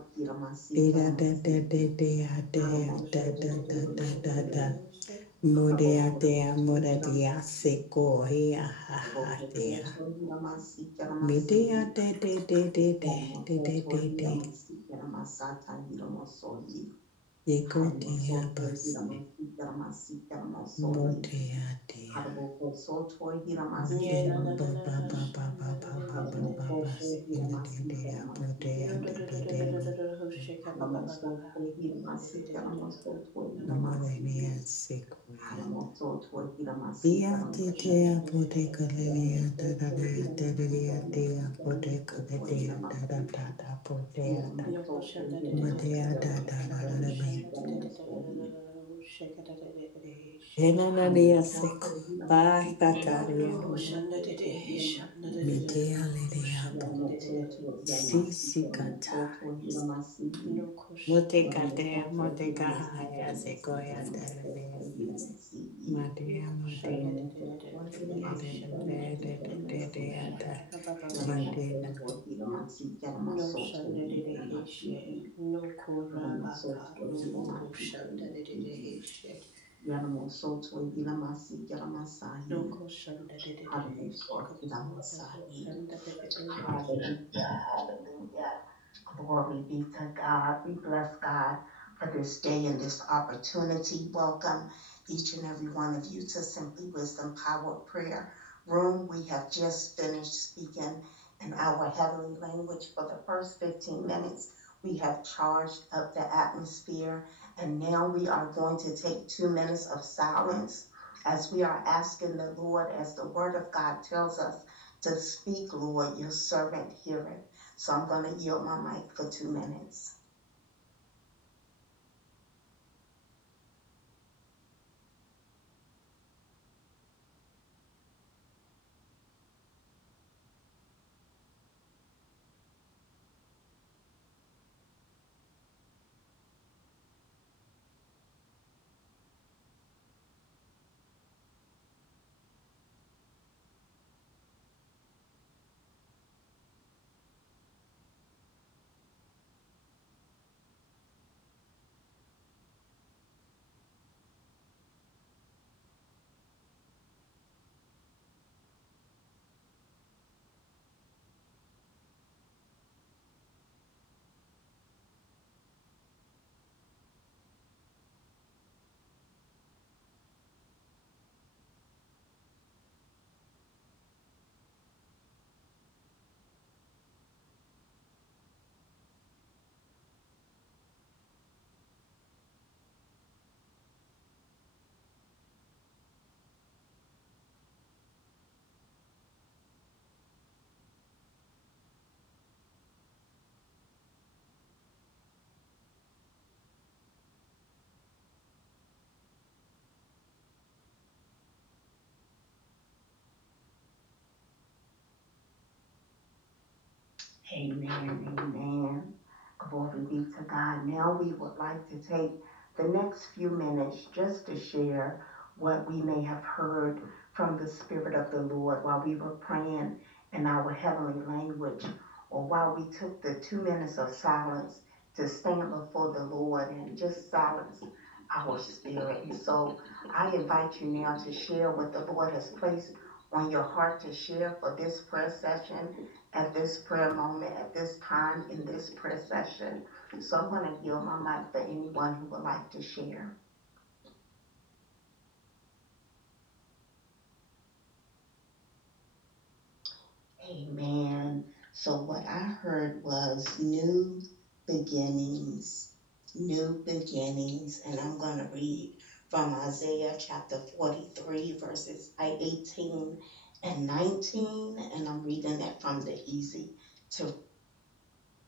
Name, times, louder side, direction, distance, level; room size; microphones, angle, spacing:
voice 1, 0.0-1.2 1.5-1.8 2.6-4.7 5.7-6.2 6.7-7.2 7.6-7.7 9.0-11.8 13.0-16.9 17.7-21.2 22.1-24.6 24.9-25.3 26.0-29.8 30.7-34.6 35.4-38.1 39.0-40.5 40.9-43.5 44.2-48.5 50.9-55.7 56.7-58.2 58.6-60.6 61.4-62.8 63.1-66.0 66.8-70.4 71.1-75.2 76.2-79.0 79.8-82.8 83.4-84.4 84.7-88.7 89.1-104.4 104.6-120.1 207.2-243.3 249.8-250.1 250.4-254.2 254.7-255.8 256.3-267.3, right 1 dB, 40° right, 2.1 m, -35 dB
voice 2, 0.7-4.7 5.4-9.9 11.2-14.4 17.5-18.7 20.8-22.2 23.8-26.9 27.3-29.0 29.3-29.9 33.7-35.0 35.3-35.6 37.0-44.4 45.5-47.4 50.6-51.9 52.3-53.8 55.4-56.9 57.9-59.3 61.1-64.8 65.9-67.1 68.2-70.6 71.2-72.2, left 3 dB, 50° left, 0.6 m, -30 dB
voice 3, 2.6-5.2 12.3-12.6 23.9-27.6 28.8-31.6 32.3-33.0 37.5-39.2 44.6-46.4 46.7-50.7 53.1-57.6 60.4-61.2 62.1-62.2 66.2-69.0 69.5-71.5 71.8-72.0 73.2-79.7 82.5-84.1 84.8-86.6, right 2 dB, 75° right, 1.1 m, -40 dB
6.4 x 3.2 x 2.6 m
head